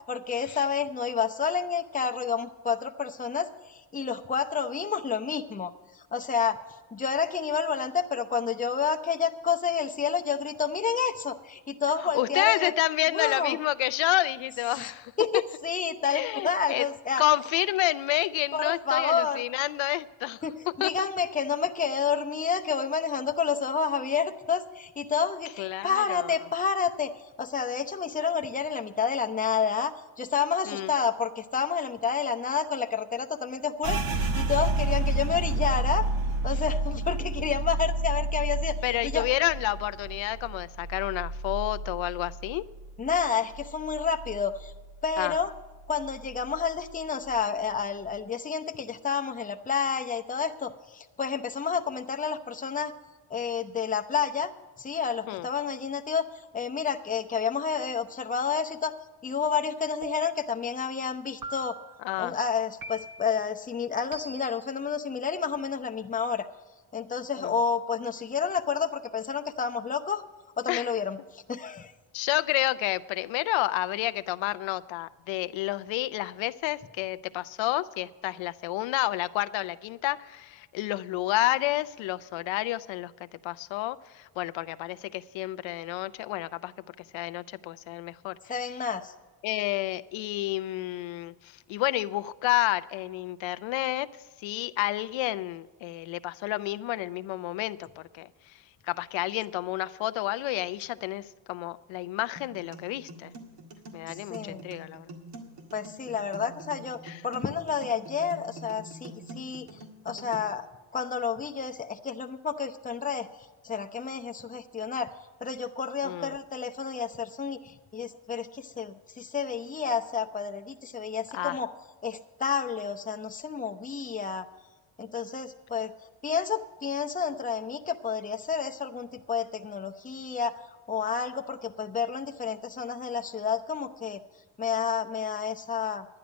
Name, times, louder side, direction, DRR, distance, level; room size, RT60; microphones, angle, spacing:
voice 1, 0.1-6.6 6.9-12.7 13.1-13.6 14.7-14.9 15.2-17.2 18.5-19.4 20.4-27.1 27.4-36.1 36.4-38.8 39.0-39.3 43.0-44.7 45.0-45.5 45.9-52.9 53.3-54.5 54.8-58.9 59.2-61.8 62.2-66.5 66.9-70.2 70.6-71.9 88.5-89.1 104.1-104.6 105.7-107.0 107.2-110.7 110.9-113.3 113.6-115.1 115.4-121.7 122.0-124.5 125.0-125.9 126.2-134.2 134.6-136.1, left 6 dB, 20° left, 5 dB, 0.7 m, -29 dB
voice 2, 12.1-15.1 16.1-16.8 17.2-20.4 20.8-21.1 25.6-26.3 30.7-30.9 38.8-42.7 45.2-45.4 55.3-55.5 62.0-62.4 67.4-67.5 70.7-70.9 72.1-83.1 83.4-86.7 87.1-88.3 89.4-94.1 94.4-98.3 98.9-103.3 103.9-105.1 107.0-107.2 116.0-116.3 121.3-121.6, left 16 dB, 85° left, 12 dB, 0.6 m, -29 dB
sound 1, 33.8-43.2 43.5-44.8 45.1-45.6 46.0-46.6, right 2 dB, 90° right, 1.2 m, -30 dB
sound 2, 60.0-60.6 61.4-62.0 62.8-63.4 64.1-64.7, right 3 dB, 45° right, 1.3 m, -42 dB
sound 3, 102.4-110.4, right 1 dB, 65° right, 2.0 m, -45 dB
11.0 x 10.5 x 5.1 m, 1.3 s
cardioid pair, 95°, 45 cm